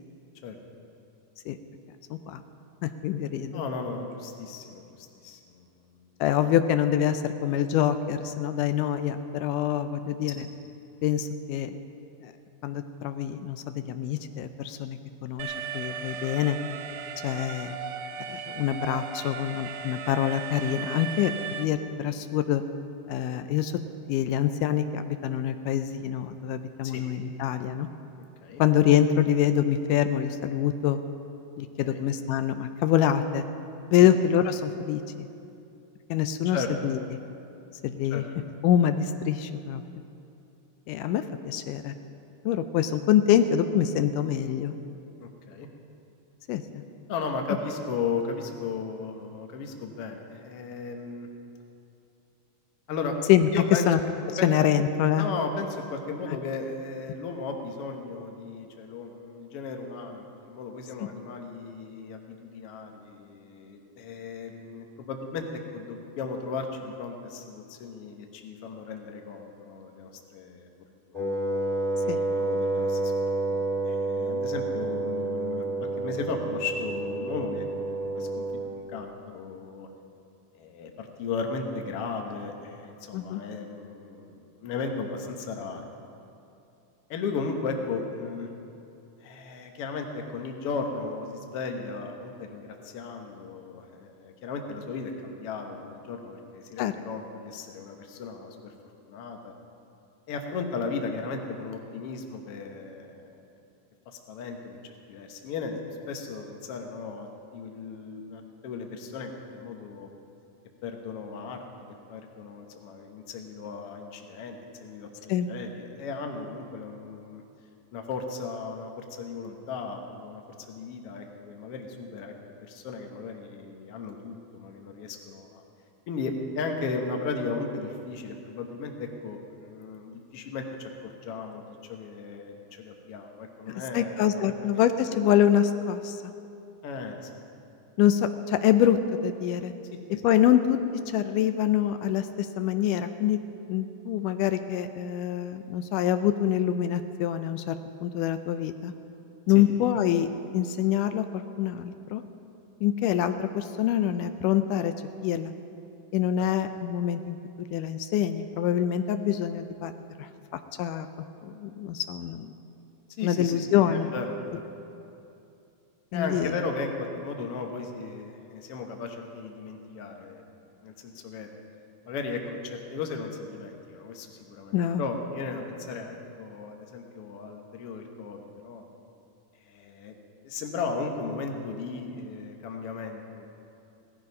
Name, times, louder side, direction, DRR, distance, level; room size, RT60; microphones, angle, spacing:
voice 1, 2.1-2.4 2.8-3.6 6.2-10.3 11.0-11.7 12.2-12.3 12.6-16.6 17.2-17.8 18.3-22.6 23.1-23.7 24.1-27.9 28.6-31.0 31.6-33.5 33.9-35.3 36.1-36.6 36.8-37.0 37.8-38.2 38.6-39.8 40.9-41.9 42.5-44.8 46.5-46.8 53.3-54.0 54.4-55.3 56.3-56.4 72.1-72.2 83.1-83.4 96.8-96.9 115.3-115.5 133.7-136.2 138.0-139.7 140.2-140.8 141.1-143.4 143.7-147.8 148.0-148.9 149.5-150.3 150.5-152.2 152.8-154.9 155.2-155.5 156.1-159.9 160.2-160.3 160.8-161.1 161.5-162.5 163.2-164.1 166.1-166.6 174.7-175.0, left 10 dB, 85° left, 9 dB, 2.2 m, -25 dB
voice 2, 3.5-5.6 10.3-10.4 26.8-27.0 28.4-28.6 31.8-32.0 34.0-34.1 36.5-36.7 38.1-38.2 45.2-45.7 47.1-51.3 52.9-53.2 53.5-53.9 54.4-54.5 55.1-65.4 65.7-70.7 72.0-73.1 73.5-75.6 76.0-78.4 78.7-79.9 80.6-85.9 87.1-88.5 89.2-98.7 99.1-99.5 100.3-103.4 104.1-104.8 105.1-105.8 106.1-107.3 107.5-110.1 110.8-117.4 117.9-120.4 120.7-122.3 122.6-125.6 126.1-134.5 135.1-135.2 136.8-137.3 140.1-140.2 149.5-149.6 156.4-156.5 163.2-164.7 166.1-170.4 170.8-171.5 172.1-178.8 179.7-180.1 180.4-183.5, left 4 dB, 60° left, 3 dB, 1.8 m, -36 dB
Alarm, 15.4-21.6, right 6 dB, 85° right, 2.3 m, -36 dB
Wind instrument woodwind instrument, 71.1-78.8, right 2 dB, ahead, 1.8 m, -29 dB
17.0 x 13.0 x 5.3 m, 2.7 s
omnidirectional pair, 3.7 m